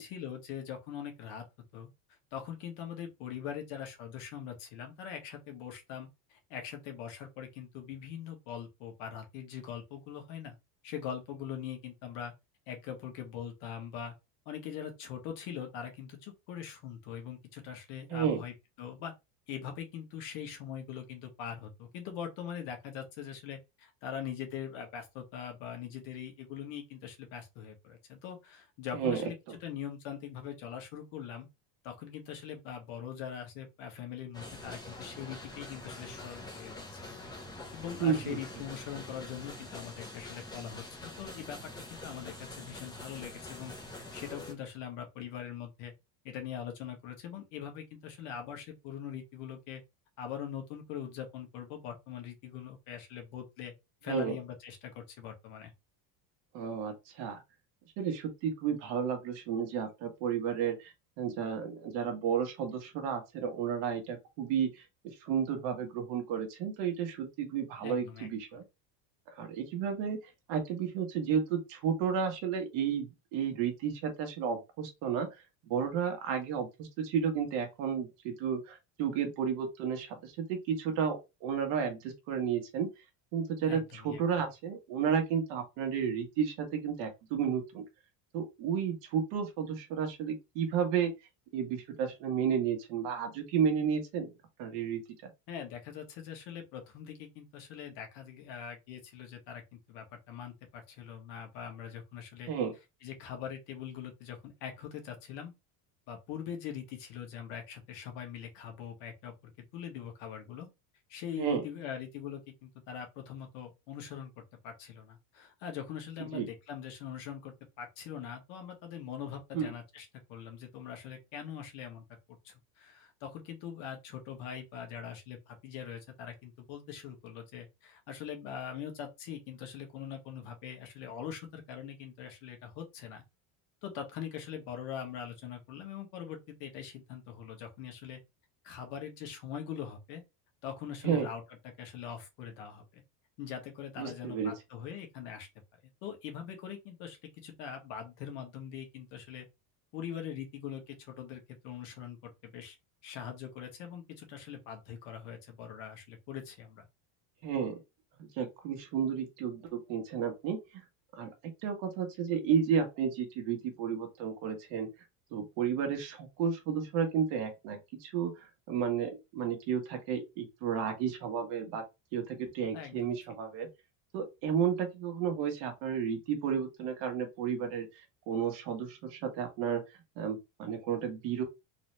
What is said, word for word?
ছিল যে যখন অনেক রাত হতো, তখন কিন্তু আমাদের পরিবারের যারা সদস্য আমরা ছিলাম, তারা একসাথে বসতাম। একসাথে বসার পরে কিন্তু বিভিন্ন গল্প বা রাতের যে গল্পগুলো হয় না? সে গল্পগুলো নিয়ে কিন্তু আমরা একে অপরকে বলতাম বা অনেকে যারা ছোট ছিল তারা কিন্তু চুপ করে শুনতো এবং কিছুটা আসলে আ হুম, ভয় পেত বা এভাবে কিন্তু সেই সময়গুলো কিন্তু পার হতো। কিন্তু বর্তমানে দেখা যাচ্ছে যে আসলে তারা নিজেদের আ ব্যস্ততা বা নিজেদের এই এগুলো নিয়ে কিন্তু আসলে ব্যস্ত হয়ে পড়েছে। তো যখন হুম, আসলে একদম। কিছুটা নিয়মতান্ত্রিকভাবে চলা শুরু করলাম, তখন কিন্তু আসলে আ বড় যারা আছে আ ফ্যামিলির মধ্যে তারা কিন্তু সেই রীতিতেই কিন্তু আসলে সরব হয়ে উঠছে। এবং আ হুম, সেই জি। রীতি অনুসরণ করার জন্য কিন্তু আমাদেরকে আসলে বলা হচ্ছে। তো এই ব্যাপারটা কিন্তু আমাদের কাছে ভীষণ ভালো লেগেছে এবং সেটাও কিন্তু আসলে আমরা পরিবারের মধ্যে এটা নিয়ে আলোচনা করেছি এবং এভাবে কিন্তু আসলে আবার সেই পুরনো রীতিগুলোকে আবারও নতুন করে উদযাপন করব। বর্তমান রীতিগুলোকে আসলে বদলে হুম। ফেলারই আমরা চেষ্টা করছি বর্তমানে। ও আচ্ছা। আসলে সত্যিই খুবই ভালো লাগলো শুনে যে আপনার পরিবারের আ যা যারা বড় সদস্যরা আছেন ওনারা এটা খুবই সুন্দরভাবে গ্রহণ করেছেন। তো এটা সত্যিই খুবই ভালো একদম, একটি একদম। বিষয়। আর একইভাবে আরেকটা বিষয় হচ্ছে যেহেতু ছোটরা আসলে এই, এই রীতির সাথে আসলে অভ্যস্ত না। বড়রা আগে অভ্যস্ত ছিল কিন্তু এখন যেহেতু যুগের পরিবর্তনের সাথে, সাথে কিছুটা ওনারাও অ্যাডজাস্ট করে নিয়েছেন। কিন্তু যারা একদমই, ছোটরা একদমই। আছে উনারা কিন্তু আপনার এই রীতির সাথে কিন্তু একদমই নতুন। তো ওই ছোট সদস্যরা আসলে কিভাবে এই বিষয়টা আসলে মেনে নিয়েছেন বা আজও কি মেনে নিয়েছেন আপনার এই রীতিটা? হ্যাঁ, দেখা যাচ্ছে যে আসলে প্রথম দিকে কিন্তু আসলে দেখা দি আ গিয়েছিল যে তারা কিন্তু ব্যাপারটা মানতে পারছিল না বা আমরা যখন আসলে হুম, এই যে খাবারের টেবলগুলোতে যখন এক হতে চাচ্ছিলাম বা পূর্বে যে রীতি ছিল যে আমরা একসাথে সবাই মিলে খাবো বা একে অপরকে তুলে দিব খাবারগুলো, সেই হুম, রীতি আ রীতিগুলোকে কিন্তু তারা প্রথমত অনুসরণ করতে পারছিল না। আ যখন আসলে আমরা জি, দেখলাম যে আসলে অনুসরণ করতে পারছিল না, তো আমরা তাদের মনোভাবটা হুম, জানার চেষ্টা করলাম যে, "তোমরা আসলে কেন আসলে এমনটা করছো?" তখন কিন্তু আ ছোট ভাই বা যারা আসলে ভাতিজা রয়েছে তারা কিন্তু বলতে শুরু করল যে, "আসলে আ আমিও চাচ্ছি কিন্তু আসলে কোন না কোনভাবে আসলে অলসতার কারণে কিন্তু আসলে এটা হচ্ছে না।" তো তাৎক্ষণিক আসলে বড়রা আমরা আলোচনা করলাম এবং পরবর্তীতে এটাই সিদ্ধান্ত হলো। যখনই আসলে খাবারের যে সময়গুলো হবে, তখন আসলে হুম, রাউটারটাকে আসলে অফ করে দেওয়া হবে। যাতে করে তারা বুঝতে যেন পেরেছি। বাধ্য হয়ে এখানে আসতে পারে। তো এভাবে করেই কিন্তু আসলে কিছুটা বাধ্যের মাধ্যম দিয়ে কিন্তু আসলে পরিবারের রীতিগুলোকে ছোটদের ক্ষেত্রে অনুসরণ করতে বেশ সাহায্য করেছে এবং কিছুটা আসলে বাধ্যই করা হয়েছে। বড়রা আসলে করেছি আমরা। হ্যাঁ, যাক খুবই সুন্দর একটি উদ্যোগ নিয়েছেন আপনি। আর একটা কথা হচ্ছে যে এই যে আপনি যেটি রীতি পরিবর্তন করেছেন, তো পরিবারের সকল সদস্যরা কিন্তু এক না। কিছু মানে মানে কেউ থাকে একটু রাগী স্বভাবের বা কেউ থাকে একটু একদম একঘেয়েমি ঠিক। স্বভাবের। তো এমনটা কি কখনো হয়েছে আপনার রীতি পরিবর্তনের কারণে পরিবারের কোন সদস্যর সাথে আপনার আ মানে কোন একটা বিরোধ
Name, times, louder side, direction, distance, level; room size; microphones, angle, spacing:
voice 1, 0.0-1.4 1.7-1.9 2.3-10.5 10.8-12.3 12.7-14.1 14.4-19.1 19.5-31.5 31.8-37.2 37.7-45.9 46.2-49.8 50.2-53.7 54.0-55.7 67.8-68.3 83.7-84.2 95.5-102.5 103.0-105.5 106.1-110.7 111.1-114.3 114.6-122.0 122.4-133.2 133.8-138.2 138.6-140.2 140.6-141.4 141.8-143.0 143.4-145.5 146.0-149.5 149.9-152.8 153.0-156.8 172.7-173.2, left 9 dB, 65° left, 1.5 m, -42 dB
voice 2, 18.1-18.4 28.9-29.2 38.0-38.4 54.1-54.3 56.5-57.4 58.0-64.8 65.2-68.6 69.3-70.2 70.5-75.3 75.6-82.9 83.3-87.8 88.3-91.1 91.5-94.3 94.6-95.3 102.5-102.7 111.4-111.6 116.3-116.5 119.5-119.7 141.0-141.3 144.0-144.5 157.4-157.8 158.2-160.6 161.2-161.3 161.6-164.9 165.3-171.8 172.1-173.7 174.1-179.8 180.2-181.4, right 7 dB, 65° right, 1.5 m, -32 dB
sound 1, 34.3-44.5, left 1 dB, 10° left, 1.0 m, -45 dB
4.0 x 2.7 x 3.2 m
cardioid pair, 160°, 45 cm